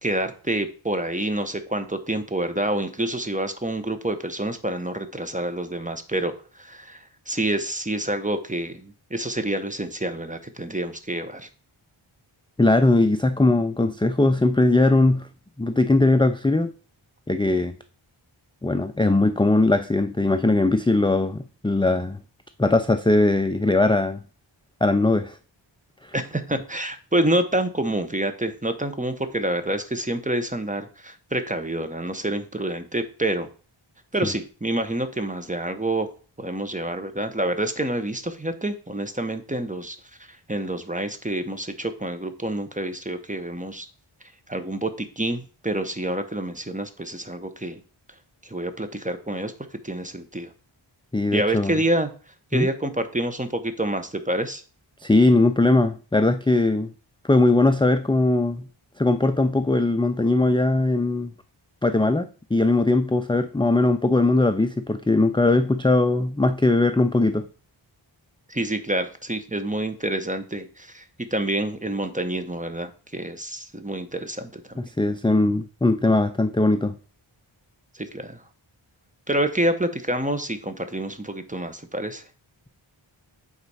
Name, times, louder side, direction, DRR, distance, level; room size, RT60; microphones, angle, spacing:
voice 1, 0.0-11.5 26.1-33.5 34.1-36.1 36.4-40.0 40.3-43.9 44.5-47.8 48.4-49.5 49.8-50.5 51.3-52.1 52.5-54.6 68.5-74.9 77.9-78.4 79.3-82.2, right 1 dB, 15° right, 8 dB, 0.9 m, -27 dB
voice 2, 12.6-15.3 15.6-16.7 17.3-17.8 18.6-22.2 22.6-24.2 24.8-25.4 34.2-34.3 51.1-51.7 52.5-52.7 55.0-56.9 57.2-58.6 59.0-61.3 61.8-67.5 74.8-77.0, left 2 dB, 10° left, 9 dB, 0.4 m, -20 dB
8.1 x 4.0 x 4.8 m, 0.38 s
wide cardioid pair, 45°, 49 cm